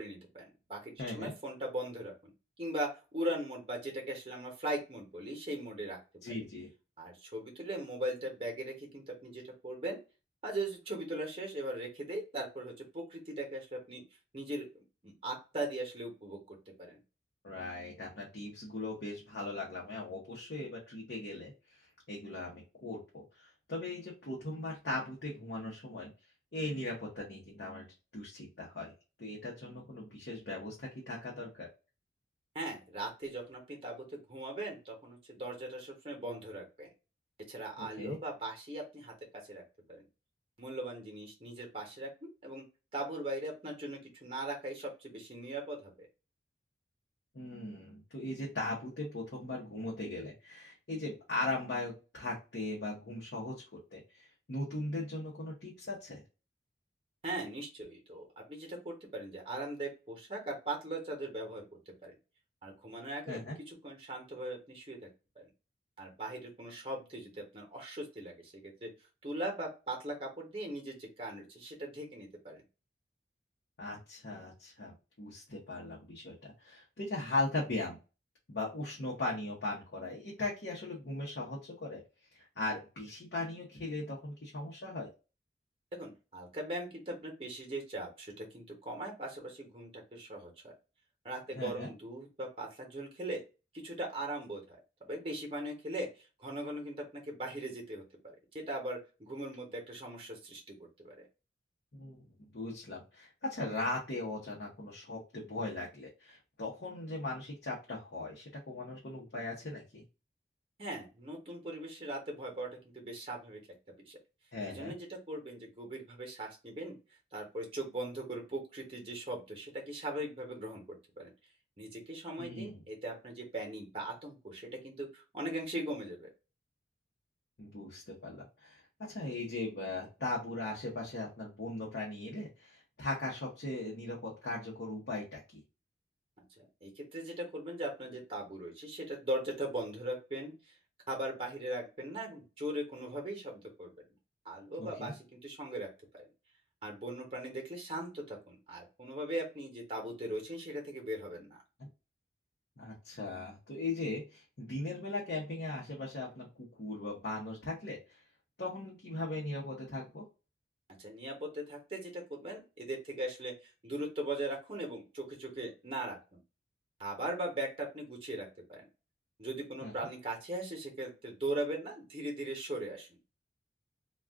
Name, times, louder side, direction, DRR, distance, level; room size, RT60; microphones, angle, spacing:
voice 1, 0.0-2.3 2.6-6.0 7.0-10.0 10.4-14.0 14.3-17.0 32.5-36.9 37.5-39.1 39.5-39.6 39.9-40.0 40.6-42.6 42.9-46.1 57.2-61.6 62.0-62.1 62.6-63.4 63.7-65.1 65.4-65.5 66.0-68.9 69.2-72.6 86.0-90.7 91.2-93.4 93.7-101.3 110.8-113.6 114.0-114.2 114.7-117.0 117.3-120.8 121.2-121.3 121.8-126.3 136.8-140.7 141.1-143.9 144.4-145.9 146.1-146.3 146.8-151.6 161.0-163.5 163.8-166.4 167.0-168.8 169.4-173.1, right 1 dB, 30° right, 2 dB, 0.8 m, -40 dB
voice 2, 1.0-1.3 6.2-6.7 17.4-21.8 22.1-26.1 26.5-27.9 28.1-28.9 29.2-31.7 37.8-38.2 47.3-56.2 63.3-63.6 73.8-78.0 78.5-82.0 82.3-85.1 91.5-91.9 101.9-110.0 114.5-114.9 122.4-122.8 127.6-135.6 144.8-145.1 151.8-151.9 152.8-158.2 158.6-160.3 169.8-169.9, left 2 dB, 70° left, -4 dB, 0.8 m, -39 dB
2.4 x 2.3 x 3.4 m, 0.30 s
head